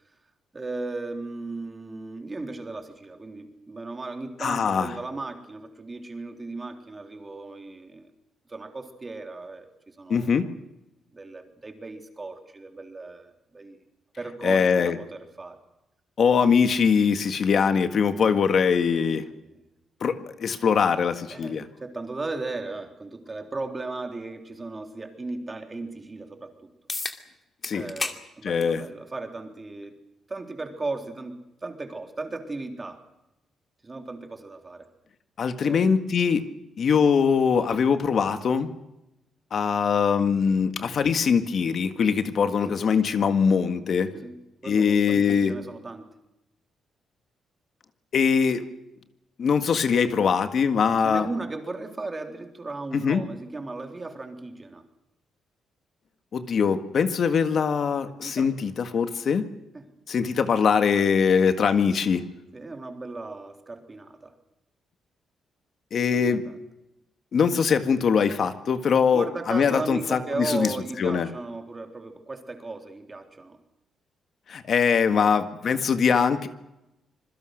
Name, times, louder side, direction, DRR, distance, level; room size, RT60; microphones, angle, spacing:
voice 1, 0.5-8.1 8.5-10.4 11.1-13.8 14.2-15.6 19.3-19.4 21.3-26.7 27.7-30.0 30.3-33.0 33.8-34.9 35.6-35.9 42.6-42.8 44.1-44.4 44.6-46.1 51.0-54.8 58.1-58.5 59.7-59.9 62.5-64.4 66.1-66.6 69.1-73.6 75.1-75.3, right 3 dB, 20° right, 4 dB, 3.5 m, -36 dB
voice 2, 4.4-4.9 10.1-10.5 14.4-15.0 16.2-19.3 20.0-21.7 27.6-27.9 28.4-28.8 35.4-36.5 36.8-38.7 39.5-44.1 44.6-45.5 48.1-48.7 49.4-51.3 52.9-53.2 56.3-59.5 60.1-62.2 65.9-66.5 67.3-71.3 74.5-76.5, left 6 dB, 50° left, 8 dB, 1.7 m, -22 dB
sound 1, 26.9-27.2 27.6-28.2 28.6-28.7 29.8-29.9 34.8-34.9, left 3 dB, 25° left, 2.4 m, -31 dB
26.5 x 22.0 x 6.5 m, 0.92 s
cardioid pair, 130°, 0 cm